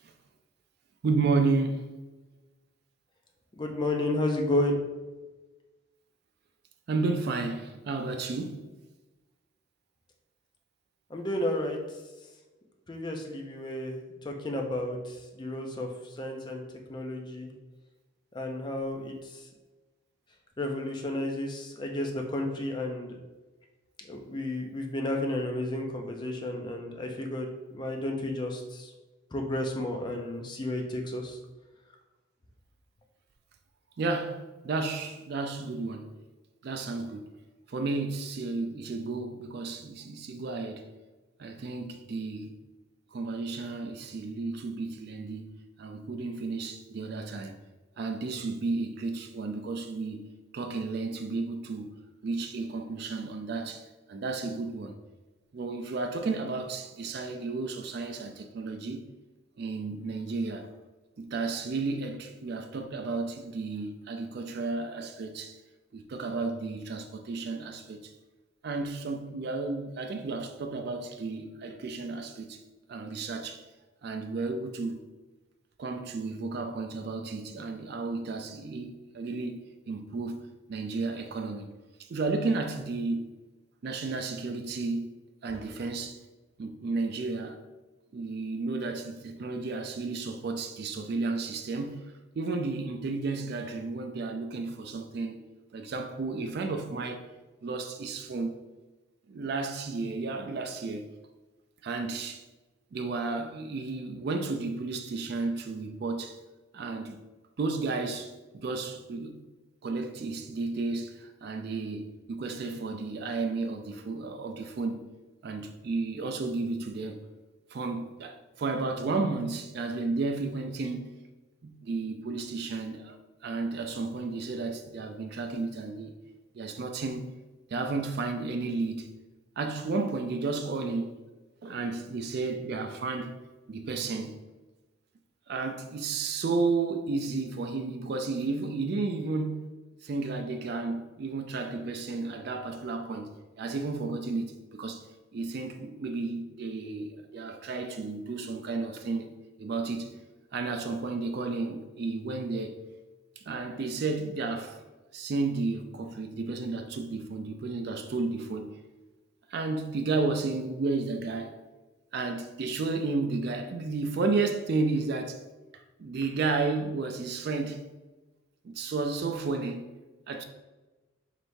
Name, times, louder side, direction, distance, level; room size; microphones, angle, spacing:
voice 1, 1.0-1.8 6.9-8.7 34.0-36.1 36.6-37.3 37.7-40.9 41.4-42.5 43.1-47.6 48.0-50.2 50.5-52.0 52.2-54.9 55.5-59.0 59.6-60.7 61.2-65.6 65.9-68.1 68.6-72.6 72.9-73.6 74.0-75.0 75.8-79.6 79.9-81.7 82.0-83.3 83.8-85.1 85.4-86.2 86.6-87.6 88.1-92.0 92.3-95.4 95.7-97.2 97.6-98.6 99.3-101.1 101.8-102.4 102.9-106.4 106.7-107.2 107.6-109.4 109.8-115.0 115.4-117.2 117.7-121.2 121.6-123.2 123.4-126.2 126.5-127.3 127.7-129.1 129.6-131.2 131.6-133.3 133.7-134.3 135.5-139.7 140.0-143.3 143.6-145.1 145.3-149.3 149.6-150.1 150.5-152.8 153.4-154.8 155.1-158.7 159.5-161.6 162.1-165.4 165.7-167.8 168.6-169.9 170.3-170.4, right 3 dB, 50° right, 0.3 m, -32 dB
voice 2, 3.6-4.8 11.1-11.8 12.9-14.0 14.2-16.6 16.9-17.5 18.3-19.5 20.6-23.2 24.1-27.5 27.7-28.9 29.3-31.4, left 1 dB, 20° left, 0.4 m, -32 dB
4.7 x 3.3 x 2.6 m
head